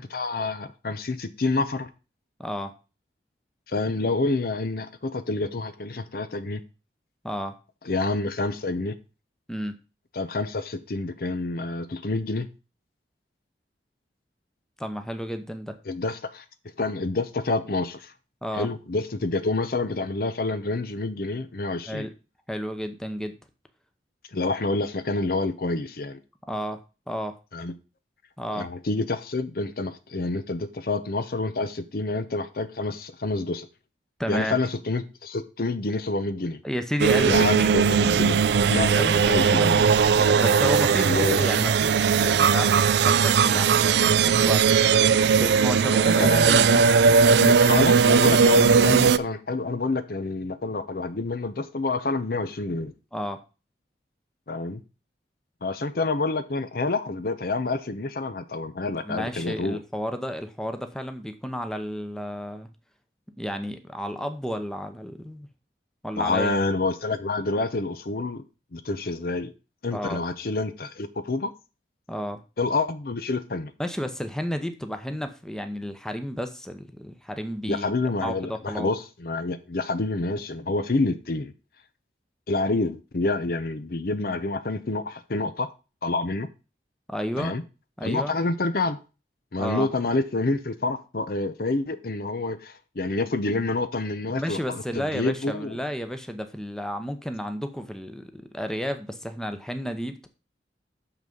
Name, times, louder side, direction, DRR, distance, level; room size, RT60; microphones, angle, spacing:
voice 1, 0.0-1.9 3.7-6.6 7.8-9.0 10.1-12.5 15.9-16.4 16.8-18.1 18.5-22.1 24.3-26.2 27.5-27.7 28.5-33.7 34.3-36.6 37.3-39.8 41.0-41.5 46.0-47.0 47.4-52.9 54.5-54.8 55.6-59.8 66.2-68.4 68.7-69.5 69.8-71.5 72.6-73.7 77.6-81.5 82.5-85.7 86.0-86.5 87.4-87.6 88.0-89.0 89.5-95.7, left 3 dB, 55° left, 11 dB, 0.7 m, -28 dB
voice 2, 2.4-2.7 7.2-7.5 9.5-9.8 14.8-15.8 18.4-18.7 21.9-22.1 22.5-23.3 26.5-26.8 27.1-27.4 28.4-28.7 34.2-34.6 36.6-37.7 38.9-42.7 43.0-46.8 47.2-47.5 53.1-53.4 59.0-62.7 63.4-65.5 66.0-66.5 69.9-70.2 72.1-72.4 73.8-77.9 78.2-78.9 87.1-87.5 88.0-88.3 89.6-89.9 94.3-100.3, equal, 5° left, 7 dB, 0.8 m, -32 dB
sound 1, 37.0-49.2, right 6 dB, 70° right, 0.4 m, -19 dB
6.5 x 6.0 x 5.3 m, 0.31 s
head